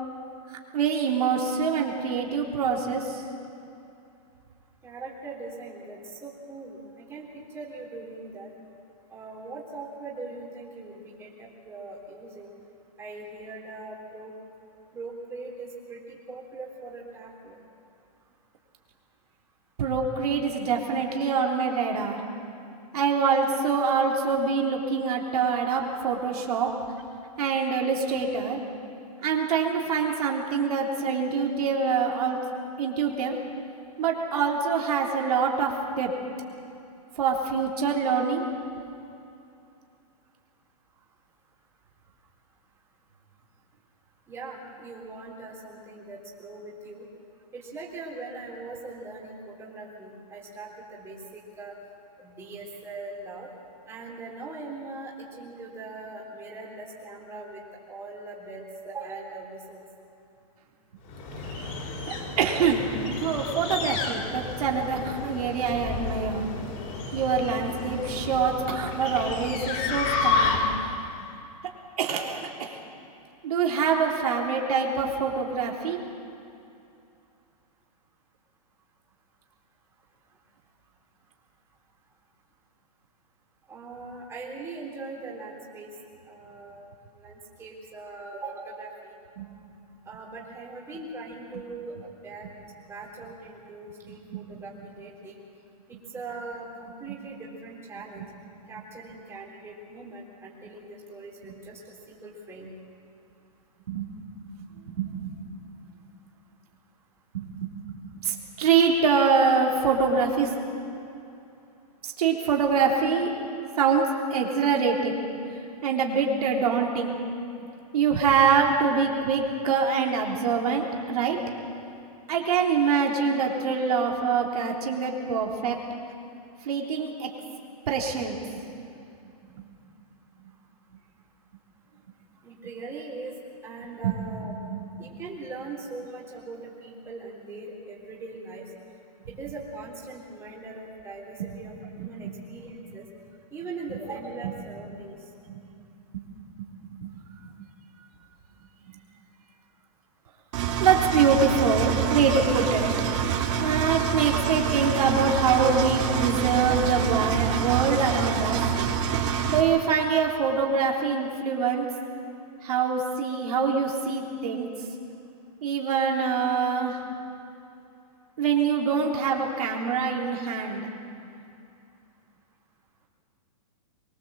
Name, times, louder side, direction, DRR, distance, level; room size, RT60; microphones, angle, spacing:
voice 1, 0.7-3.2 19.8-22.2 22.9-26.7 27.4-28.6 29.2-32.4 32.8-33.4 34.0-36.1 37.2-38.4 62.4-62.9 63.1-66.5 67.1-70.6 71.6-71.7 72.0-72.8 73.4-76.0 89.4-89.5 94.1-94.4 98.2-98.3 103.9-104.1 104.8-105.4 107.3-107.7 108.1-110.5 112.0-113.3 113.8-115.2 115.8-117.1 117.9-121.4 122.3-125.8 126.6-127.3 127.9-128.6 134.0-134.1 134.7-134.8 141.4-141.5 142.0-142.4 145.5-145.6 146.1-146.2 146.9-147.5 150.8-153.3 153.6-158.6 159.5-161.9 162.6-164.7 165.6-167.0 168.4-170.9, right 5 dB, 70° right, 0 dB, 3.5 m, -25 dB
voice 2, 4.8-8.5 9.1-12.5 13.0-14.3 14.9-17.6 44.3-47.1 47.5-51.7 52.2-53.5 53.9-59.8 83.7-85.9 86.3-89.2 90.1-92.5 92.9-95.4 95.9-98.2 98.7-101.8 102.1-102.7 132.4-133.4 133.6-134.5 135.0-138.7 139.4-143.1 143.5-145.2, right 3 dB, 10° right, -3 dB, 3.5 m, -40 dB
sound 1, 61.1-70.9, left 4 dB, 30° left, 4.0 m, -31 dB
Engine, 150.5-159.6, right 8 dB, 50° right, 2.6 m, -27 dB
23.0 x 22.5 x 7.6 m, 2.6 s
hypercardioid pair, 155°, 20 cm